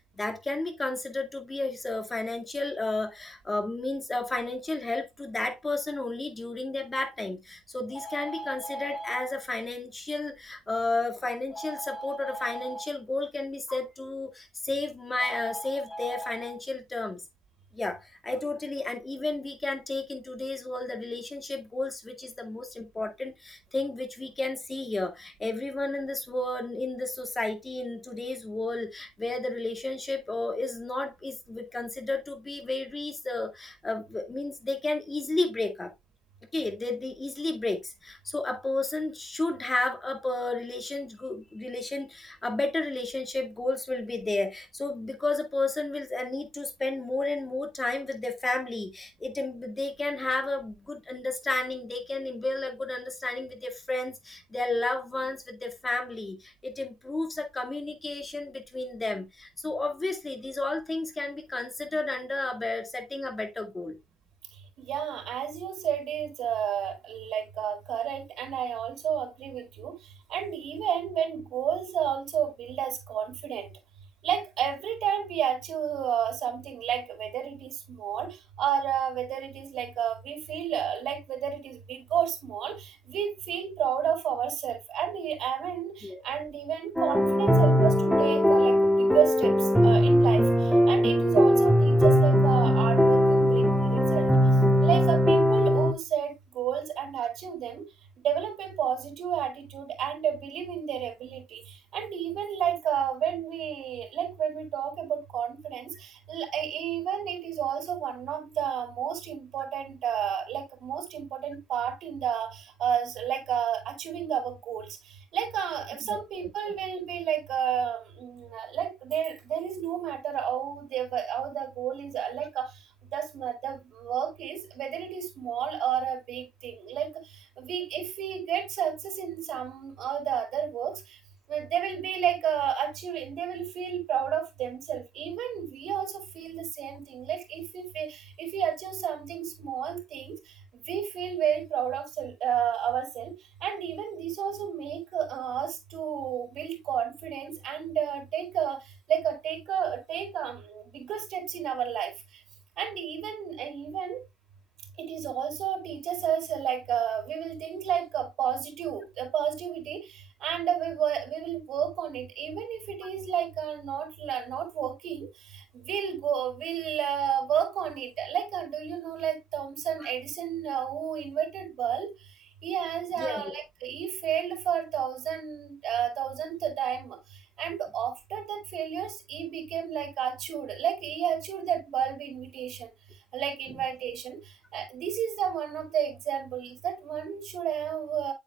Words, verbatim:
that can be considered to be a uh, financial uh, uh, means uh, financial help to that person only during their bad time. So these can be considered as a financial uh, financial support, or a financial goal can be set to save my uh, save their financial terms. Yeah, I totally. And even we can take in today's world the relationship goals, which is the most important thing which we can see here. Everyone in this world, in the society, in today's world, where the relationship uh, is not is considered to be very uh, uh, means they can easily break up. Okay, they, they easily breaks. So a person should have a per- relation go- relation a better relationship goals will be there. So because a person will uh, need to spend more and more time with their family, it they can have a good understanding, they can build a good understanding with their friends, their loved ones, with their family. It improves the communication between them. So obviously these all things can be considered under a be- setting a better goal. Yeah, as you said, is uh, like uh, correct, and I also agree with you. And even when goals also build us confident, like every time we achieve uh, something, like whether it is small or uh, whether it is like uh, we feel uh, like whether it is big or small, we feel proud of ourselves, and e- I mean, and even confidence help us to take uh, like bigger steps uh, in life, and it is also teaches like uh, hard work will bring result. Like uh, people who set goals and achieve them develop a positive attitude and uh, believe in their ability. And even like uh, when we like when we talk about confidence, l- even it is also one of the most important uh, like most important part in the uh, s- like uh, achieving our goals. Like uh, if some people will be like uh, mm, like there there is no matter how they were- how the goal is uh, like uh, the sm- the work is whether it is small or a big thing. Like we if we get success in some or the other works, uh, they will be like uh, achieving, they will feel proud of themselves. Even we also feel the same thing. Like if we feel, if we achieve something small things, we feel very proud of sel- uh, ourselves. And even this also make uh, us to build confidence and uh, take a like a take a take um, bigger steps in our life. And even even it is also teaches us uh, like uh, we will think like a positive a positivity, and uh, we, wo- we will work on it. Even if it is like uh, not la- not working, we'll go we'll uh, work on it. Like uh, do you know like Thomson Edison uh, who invented bulb? He has Yeah, uh, like he failed for thousand uh, thousandth time, and after that failures he became like achieved, like he achieved that bulb invitation, like invitation. Uh, this is the one of the examples that one should have uh,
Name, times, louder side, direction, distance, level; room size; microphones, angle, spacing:
voice 1, 0.2-17.2 17.7-35.9 36.5-64.0 86.0-86.2 116.1-116.2 170.0-170.1 173.2-173.6, left 2 dB, 20° left, 2.1 m, -32 dB
voice 2, 64.8-70.0 70.3-73.7 74.2-94.3 94.8-97.9 98.2-122.7 123.1-131.2 131.5-140.4 140.8-152.1 152.8-154.2 155.0-172.1 172.6-177.2 177.6-182.9 183.3-188.3, right 9 dB, 55° right, 4.2 m, -31 dB
Piano country music, 87.0-95.9, equal, ahead, 2.3 m, -21 dB
8.1 x 8.0 x 2.3 m
supercardioid pair, 85°, 0 cm